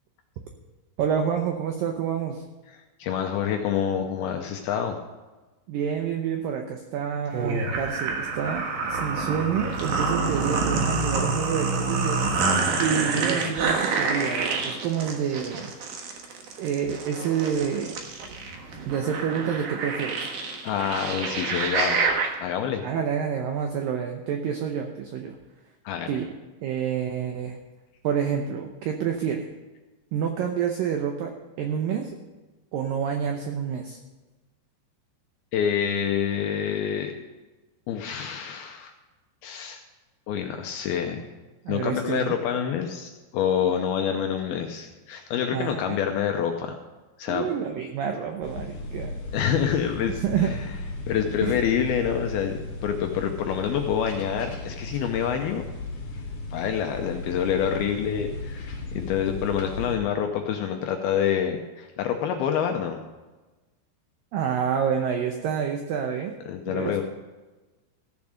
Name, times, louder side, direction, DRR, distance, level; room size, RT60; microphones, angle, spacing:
voice 1, 1.0-2.4 5.7-12.5 12.8-15.7 16.6-18.0 18.9-20.3 22.8-25.4 26.1-26.3 26.6-27.6 28.0-29.5 30.1-32.1 32.7-34.0 41.6-42.3 45.5-46.0 47.3-49.1 50.2-50.5 51.4-51.6 64.3-66.4 66.7-67.0, right 7 dB, 90° right, 4 dB, 2.0 m, -28 dB
voice 2, 3.0-5.0 20.6-22.0 22.4-22.8 25.9-26.1 35.5-37.1 37.9-38.9 39.4-39.8 40.3-41.2 41.7-46.8 47.2-47.5 49.3-50.6 51.1-55.6 56.5-63.0 66.5-67.0, left 8 dB, 80° left, 4 dB, 2.3 m, -27 dB
sound 1, 7.3-22.3, right 4 dB, 60° right, 2.3 m, -27 dB
sound 2, 48.4-60.0, left 2 dB, 55° left, 4.0 m, -36 dB
15.5 x 7.0 x 6.4 m, 1.2 s
omnidirectional pair, 5.2 m